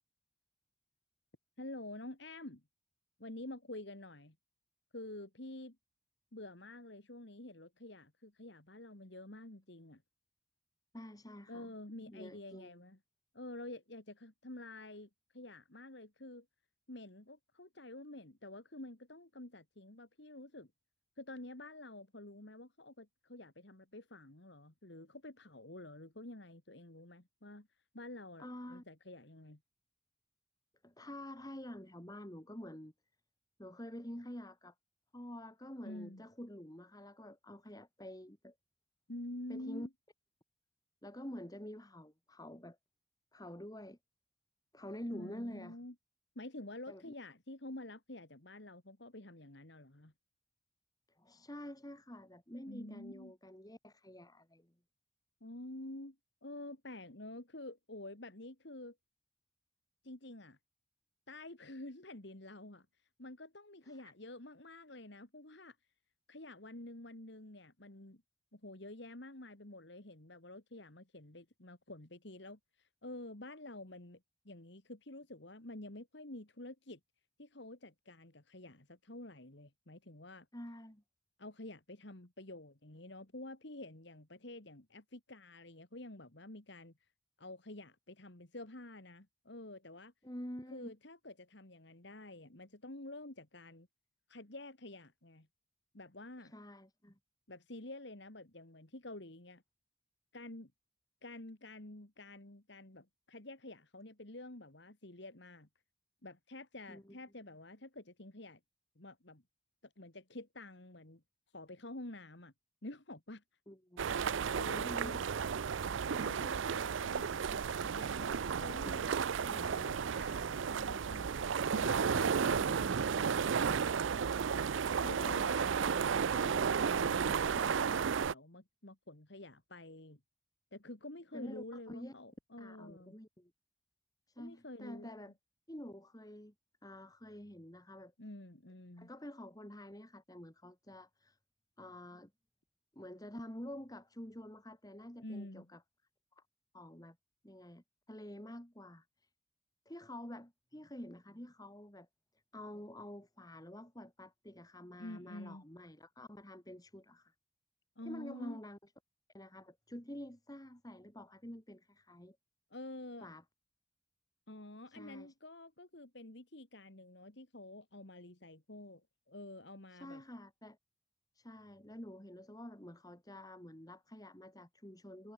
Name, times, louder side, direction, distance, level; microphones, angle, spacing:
voice 1, 1.6-2.6 3.2-4.4 4.9-5.8 6.3-10.0 11.5-13.0 13.3-16.5 16.9-20.7 21.2-27.7 27.9-29.6 35.8-36.2 39.1-39.9 45.1-45.9 46.4-50.1 52.7-53.3 55.4-56.2 56.4-59.0 60.0-60.6 61.3-62.9 63.2-65.8 66.3-68.2 68.5-77.0 77.4-80.5 81.4-86.9 87.4-90.1 90.7-93.9 94.3-95.5 95.9-96.5 97.5-99.6 100.3-100.7 101.2-105.7 106.2-108.6 109.0-109.4 109.8-111.2 111.5-112.5 112.8-113.4 114.5-115.2 116.0-123.9 125.0-130.2 130.7-133.2 134.4-135.3 138.2-139.1 145.2-145.7 155.0-155.6 158.0-158.6 162.7-163.3 164.5-170.2, left 1 dB, 55° left, 2.3 m, -49 dB
voice 2, 10.9-11.7 12.0-12.8 28.4-28.8 30.8-32.9 33.6-34.7 35.1-38.5 39.5-39.9 41.0-42.8 43.3-44.0 44.7-45.8 46.9-47.1 51.2-54.7 63.9-64.1 80.5-81.0 90.2-90.9 96.4-97.2 106.9-107.2 113.7-114.0 114.7-115.3 119.1-119.2 119.5-120.1 131.3-132.1 132.6-133.5 134.3-135.3 135.7-136.5 136.8-138.1 139.0-141.4 141.8-142.3 142.9-145.8 146.4-146.5 146.7-147.2 147.4-149.3 149.9-152.1 152.5-157.3 158.0-158.9 159.3-162.4 163.2-163.4 164.9-165.3 169.9-170.8 171.3-175.3, left 1 dB, 20° left, 2.9 m, -48 dB
sound 1, 114.0-128.3, right 6 dB, 70° right, 0.5 m, -33 dB
head